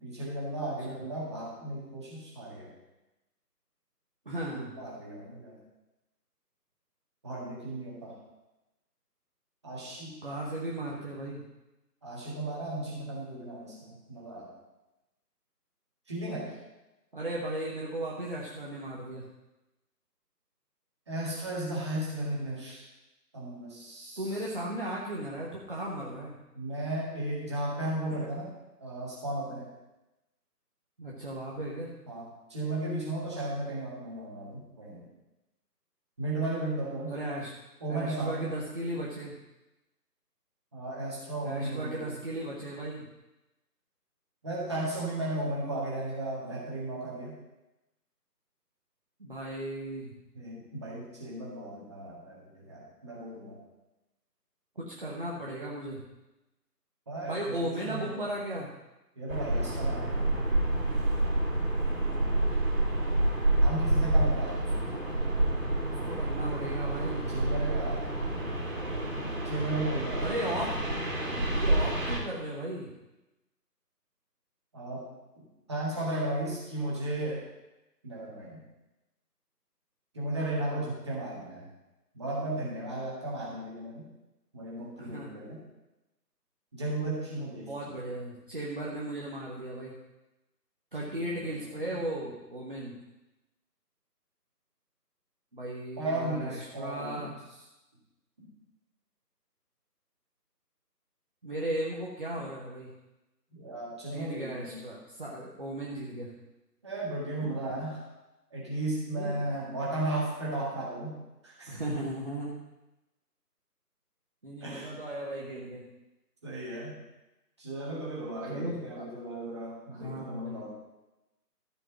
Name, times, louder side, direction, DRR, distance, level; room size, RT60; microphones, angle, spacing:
voice 1, 0.0-2.7 4.5-5.6 7.2-8.2 9.6-10.2 12.0-14.5 16.1-16.6 21.1-22.9 23.3-24.2 26.5-28.5 28.8-29.7 32.1-35.1 36.2-37.1 37.8-38.5 40.7-42.2 44.4-47.4 50.3-53.6 57.1-58.3 59.2-60.3 63.6-64.6 67.3-68.0 69.5-70.7 71.2-71.5 74.7-75.1 75.4-77.5 78.0-78.6 80.1-81.7 82.1-84.1 84.5-85.6 86.7-87.7 91.0-91.5 91.9-92.0 96.0-97.3 98.4-98.5 102.3-102.4 103.5-104.8 106.8-108.0 108.5-111.2 111.4-111.8 114.6-114.9 116.4-117.0 117.6-120.8, right 1 dB, 15° right, -6 dB, 1.8 m, -35 dB
voice 2, 4.2-4.8 10.2-11.4 17.1-19.3 24.2-26.3 31.0-31.9 37.1-37.5 37.9-39.3 41.4-43.0 49.2-50.1 54.8-56.0 57.2-58.7 65.8-67.3 70.2-70.8 71.5-72.9 85.0-85.3 87.6-90.0 90.9-93.0 95.5-97.3 101.4-102.9 104.0-106.3 107.4-107.8 109.1-109.5 111.7-112.5 114.4-115.9 118.5-119.1 119.9-120.6, right 1 dB, 30° right, -4 dB, 1.2 m, -36 dB
sound 1, 59.3-72.2, right 1 dB, 50° right, 2.7 m, -28 dB
13.5 x 5.2 x 5.9 m, 0.99 s
figure-of-eight pair, 160°, 50 cm